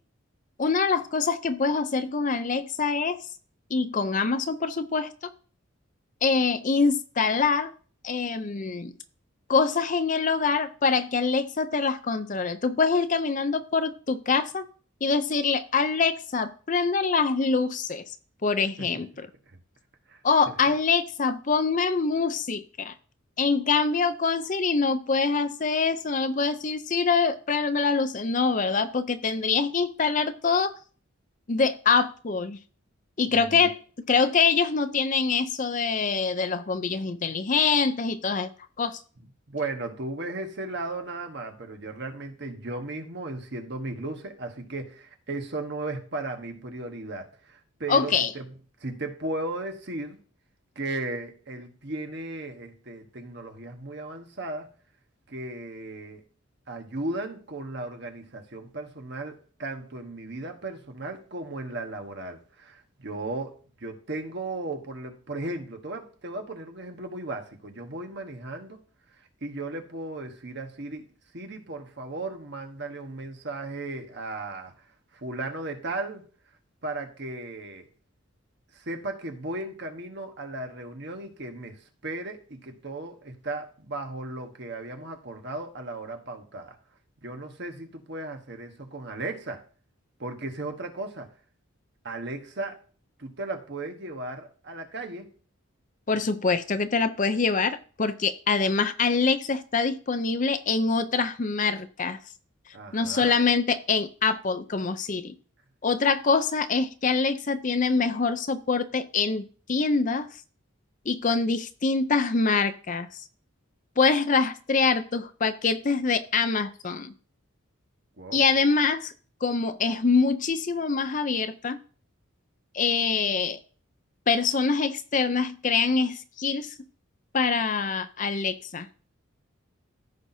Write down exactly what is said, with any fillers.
Una de las cosas que puedes hacer con Alexa es, y con Amazon por supuesto, eh, instalar em, cosas en el hogar para que Alexa te las controle. Tú puedes ir caminando por tu casa y decirle, Alexa, prende las luces, por ejemplo. O Alexa, ponme música. En cambio, con Siri no puedes hacer eso, no le puedes decir, Siri, préndeme las luces. No, ¿verdad? Porque tendrías que instalar todo de Apple. Y creo Mm, que, creo que ellos no tienen eso de, de los bombillos inteligentes y todas estas cosas. Bueno, tú ves ese lado nada más, pero yo realmente yo mismo enciendo mis luces, así que eso no es para mí prioridad. Ok, Pero sí te, sí te puedo decir que él tiene este, tecnologías muy avanzadas que ayudan con la organización personal, tanto en mi vida personal como en la laboral. Yo, yo tengo, por, por ejemplo, te voy a, te voy a poner un ejemplo muy básico. Yo voy manejando y yo le puedo decir a Siri, Siri, por favor, mándale un mensaje a fulano de tal para que sepa que voy en camino a la reunión y que me espere y que todo está bajo lo que habíamos acordado a la hora pautada. Yo no sé si tú puedes hacer eso con Alexa, porque esa es otra cosa. Alexa, tú te la puedes llevar a la calle. por supuesto que te la puedes llevar porque además Alexa está disponible en otras marcas, no Ajá. solamente en Apple como Siri. Otra cosa es que Alexa tiene mejor soporte en tiendas y con distintas marcas. Puedes rastrear tus paquetes de Amazon. Y Wow. además, como es muchísimo más abierta, eh, personas externas crean skills para Alexa.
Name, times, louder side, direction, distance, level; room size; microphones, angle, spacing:
voice 1, 0.6-3.2 3.7-5.1 6.2-7.7 8.0-8.9 9.5-14.6 15.0-18.0 18.4-19.3 20.2-22.9 23.4-30.7 31.5-32.6 33.2-33.8 34.1-38.5 38.8-39.0 47.9-48.3 96.1-102.2 102.9-105.3 105.8-110.3 111.1-113.2 114.0-117.1 118.3-119.1 119.4-121.8 122.7-123.6 124.3-126.7 127.3-128.9, left 4 dB, 35° left, 0.5 m, -24 dB
voice 2, 20.1-20.5 33.3-33.7 39.5-48.4 48.8-50.2 50.7-54.7 55.3-56.2 56.7-63.5 63.8-68.8 69.4-71.0 71.3-74.7 75.1-76.2 76.8-77.9 78.7-86.8 87.2-89.6 90.2-91.3 92.0-92.8 93.2-95.3 102.7-103.4 118.2-118.4, right 2 dB, 55° right, 1.2 m, -36 dB
14.5 x 5.8 x 2.7 m
head